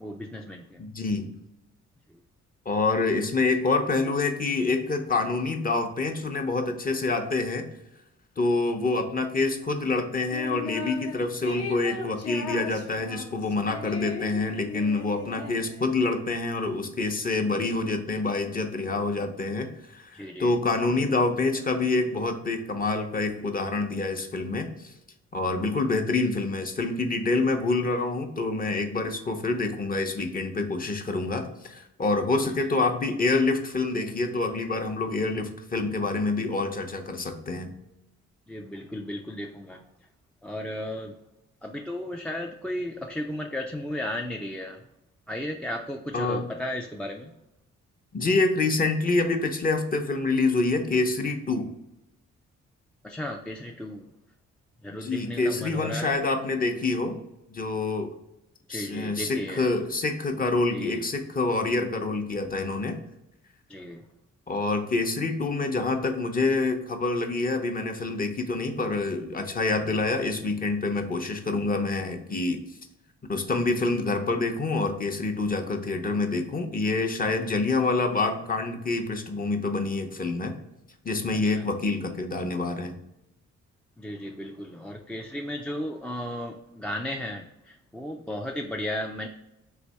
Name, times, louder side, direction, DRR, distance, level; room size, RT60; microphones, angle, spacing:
voice 1, 0.0-0.8 20.1-20.5 32.4-32.7 38.5-39.8 40.4-41.1 41.6-44.8 45.3-47.3 53.0-54.1 54.8-56.2 58.7-59.7 60.7-61.1 63.7-64.0 81.5-81.7 84.0-89.3, left 1 dB, 5° left, 1 dB, 0.3 m, -35 dB
voice 2, 0.8-1.3 2.7-7.7 8.4-24.7 25.3-37.7 46.1-46.5 48.1-51.7 54.9-57.2 57.5-58.1 58.7-63.0 64.5-72.6 73.3-80.5 81.0-83.0, left 3 dB, 30° left, 5 dB, 0.7 m, -27 dB
sound 1, 10.3-11.1 11.4-16.1, left 4 dB, 55° left, 0.9 m, -37 dB
3.2 x 2.7 x 4.1 m, 0.88 s
supercardioid pair, 60°, 30 cm